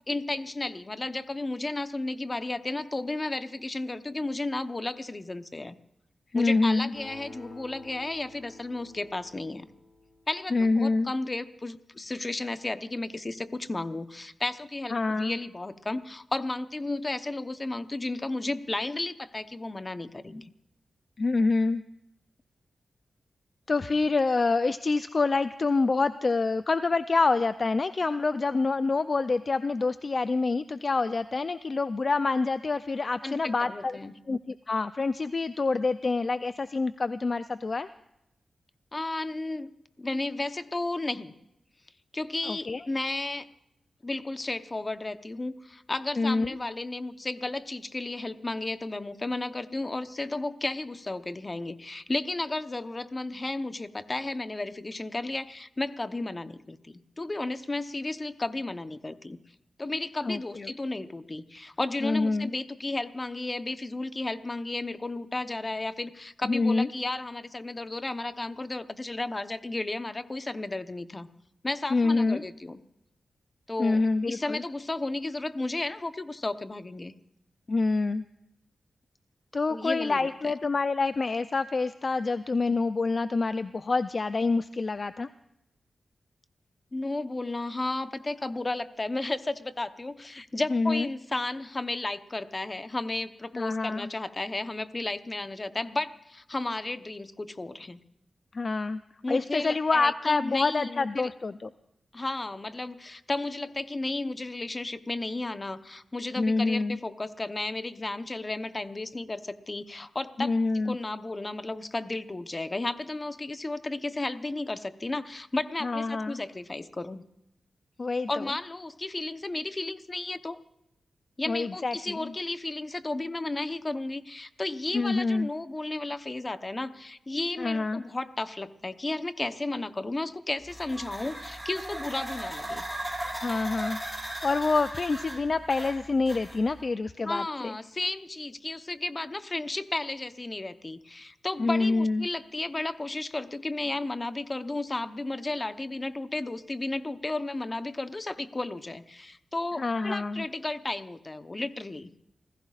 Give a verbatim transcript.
Intentionally, मतलब जब कभी मुझे ना सुनने की बारी आती है ना, तो भी मैं वेरिफिकेशन करती हूँ कि मुझे ना बोला किस रीज़न से है। मुझे हुँ, टाला हुँ। गया है, झूठ बोला गया है या फिर असल में उसके पास नहीं है। पहली बात तो हुँ, बहुत हुँ। कम रेयर पुस सिचुएशन ऐसी आती है कि मैं किसी से कुछ माँगूँ। पैसों की हेल्प हाँ। रियली बहुत कम, और माँगती भी हूँ तो ऐसे लोगों से माँगती हूँ जिनका मुझे ब्लाइंडली पता है कि वो मना नहीं करेंगे। हुँ, हुँ। तो फिर अ, इस चीज़ को लाइक तुम बहुत कभी-कभार क्या हो जाता है ना कि हम लोग जब नो नो बोल देते हैं अपनी दोस्ती यारी में ही, तो क्या हो जाता है ना कि लोग बुरा मान जाते हैं और फिर आपसे ना कॉन्फ्लिक्ट कर बात देते करके हैं। फ्रेंडशिप हाँ, फ्रेंडशिप ही तोड़ देते हैं। लाइक ऐसा सीन कभी तुम्हारे साथ हुआ है? अ, न मैंने वैसे तो नहीं, क्योंकि ओके। मैं बिल्कुल स्ट्रेट फॉरवर्ड रहती हूँ। अगर सामने हुँ। वाले ने मुझसे गलत चीज़ के लिए हेल्प माँगी है, तो मैं मुँह पे मना करती हूँ, और इससे तो वो क्या ही गुस्सा होके दिखाएँगे। लेकिन अगर ज़रूरतमंद है, मुझे पता है, मैंने वेरिफ़िकेशन कर लिया है, मैं कभी मना नहीं करती। टू बी ऑनेस्ट मैं सीरियसली कभी मना नहीं करती। तो मेरी कभी ओके, दोस्ती तो ओके। नहीं टूटी, और हुँ, जिन्होंने मुझसे हुँ। बेतुकी हेल्प माँगी है, बेफिज़ूल की हेल्प माँगी है, मेरे को लूटा जा रहा है, या फिर कभी हुँ, बोला हुँ। कि यार हमारे सर में दर्द हो रहा है, हमारा काम कर दो, और पता चल रहा है बाहर जाके गेड़िया मार रहा है, कोई सर में दर्द नहीं था। मैं साफ हुँ, मना कर हुँ। देती हूँ। तो हुँ, हुँ, इस समय बिल्कुल। तो गुस्सा होने की ज़रूरत मुझे है ना, वो क्यों गुस्सा होके भागेंगे? हुँ। तो तो ये कोई वाला लाइफ़ रहता है। में तुम्हारी लाइफ़ में ऐसा फ़ेज़ था जब तुम्हें नो बोलना तुम्हारे लिए बहुत ज़्यादा ही मुश्किल लगा था? नो बोलना, हाँ, पता है कब बुरा लगता है? मैं सच बताती हूँ, जब हुँ, कोई हुँ। इंसान हमें लाइक करता है, हमें हाँ, प्रपोज़ करना हाँ। चाहता है, हमें अपनी लाइफ़ में आना चाहता है, बट हमारे ड्रीम्स कुछ और हैं। हाँ, और मुझे स्पेशली वो लगता है कि आपका बहुत अच्छा नहीं फिर दोस्त हो तो। हाँ, मतलब तब मुझे लगता है कि नहीं, मुझे रिलेशनशिप में नहीं आना, मुझे तो अभी हुँ, करियर पे हुँ। फ़ोकस करना है, मेरे एग्ज़ाम चल रहे हैं, मैं टाइम वेस्ट नहीं कर सकती, और तब हुँ, किसी को हुँ। ना बोलना मतलब उसका दिल टूट जाएगा। यहाँ पे तो मैं उसकी किसी और तरीके से हेल्प भी नहीं कर सकती ना, बट मैं अपने हाँ, साथ क्यों हाँ। सैक्रिफाइस करूँ? वही और तो। मान लो उसकी फीलिंग्स है, मेरी फीलिंग्स नहीं है तो? या वो मेरे को किसी एग्ज़ैक्टली। और के लिए फीलिंग्स है, तो भी मैं मना ही करूँगी। तो ये हुँ, वाला जो हुँ। नो बोलने वाला फ़ेज़ आता है ना, ये हाँ, मेरे को हाँ। बहुत टफ लगता है कि यार मैं कैसे मना करूँ? मैं उसको कैसे समझाऊँ कि उसको बुरा भी ना लगे? हाँ, हाँ। और वो फ्रेंडशिप भी ना पहले जैसी नहीं रहती ना फिर उसके बाद से। हाँ, सेम चीज़ कि उसके बाद ना फ्रेंडशिप पहले जैसी नहीं रहती। तो हुँ, बड़ी मुश्किल हुँ। लगती है, बड़ा कोशिश करती हूँ कि मैं यार मना भी कर दूँ, साँप भी मर जाए, लाठी भी ना टूटे, दोस्ती भी ना टूटे, और मैं मना भी कर दूँ, सब इक्वल हो जाए। तो हाँ, बड़ा हाँ। क्रिटिकल टाइम होता है वो लिटरली।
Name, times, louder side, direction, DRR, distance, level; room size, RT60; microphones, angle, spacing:
voice 1, 0.1-5.8 6.3-9.6 10.3-20.5 33.2-34.1 38.9-39.7 40.0-41.3 42.1-43.5 44.0-59.4 59.8-71.3 71.6-72.8 73.7-74.0 74.3-77.1 79.7-80.5 86.9-98.0 99.2-101.3 102.1-117.3 118.3-120.6 121.4-132.8 137.2-152.1, left 2 dB, 30° left, 11 dB, 0.9 m, -33 dB
voice 2, 6.3-6.9 10.5-11.1 14.9-15.4 21.2-21.8 23.7-34.0 34.3-37.9 42.4-42.8 46.2-46.6 60.2-60.7 62.0-62.5 66.4-66.9 71.9-72.4 73.8-74.6 77.7-78.3 79.5-85.3 90.7-91.1 93.5-94.1 98.5-99.0 99.3-101.7 106.4-107.0 110.4-111.0 115.8-116.4 118.0-118.5 121.5-122.3 124.9-125.5 127.6-128.0 133.4-134.0 134.4-137.7 141.6-142.3 149.8-150.5, left 3 dB, 45° left, 12 dB, 0.4 m, -27 dB
Acoustic guitar, 7.0-10.8, left 1 dB, 75° left, 6.9 m, -50 dB
sound 1, 130.6-136.8, right 1 dB, ahead, 5.8 m, -37 dB
29.5 x 16.0 x 2.4 m, 0.83 s
cardioid pair, 75°, 0 cm